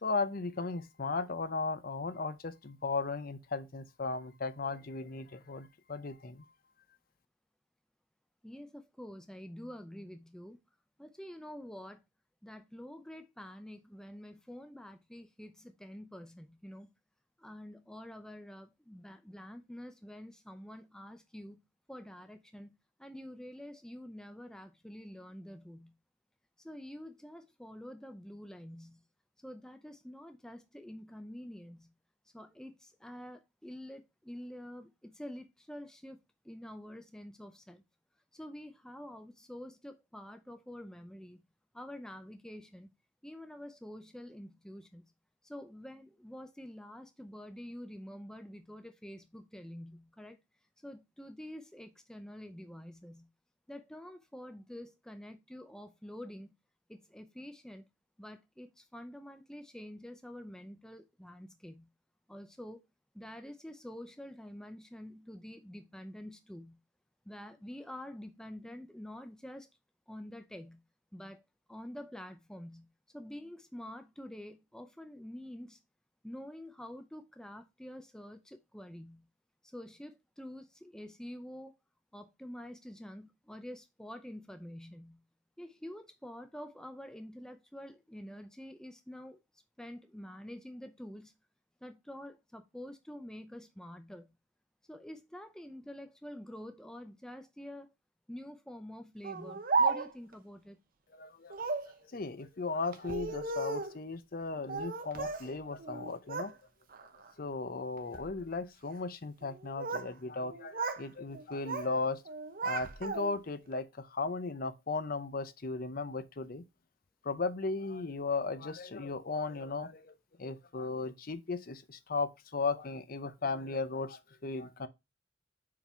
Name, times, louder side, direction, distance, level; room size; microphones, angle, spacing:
voice 1, 0.0-6.5 101.1-101.8 102.1-106.5 107.4-112.2 112.6-116.6 117.2-124.9, left 3 dB, 50° left, 0.7 m, -36 dB
voice 2, 8.4-10.6 11.0-12.0 12.4-16.9 17.4-21.6 21.9-22.7 23.0-25.9 26.6-29.0 29.4-31.9 32.3-36.2 36.4-37.8 38.3-41.4 41.7-42.9 43.2-45.0 45.4-50.4 50.8-53.3 53.7-56.5 56.9-57.9 58.2-61.9 62.3-62.8 63.1-66.8 67.3-69.7 70.1-70.8 71.1-71.4 71.7-72.9 73.1-75.8 76.2-79.2 79.6-81.8 82.1-85.2 85.6-89.4 89.8-91.3 91.8-94.3 94.9-97.9 98.3-100.8, left 1 dB, 5° left, 0.5 m, -47 dB
Speech, 99.2-100.3 101.5-101.9 102.9-104.0 104.7-105.5 105.8-106.5 106.9-107.3 108.0-108.3 109.4-110.1 110.4-111.1 111.3-111.9 112.3-113.5, right 4 dB, 45° right, 0.8 m, -35 dB
5.3 x 4.8 x 4.4 m
head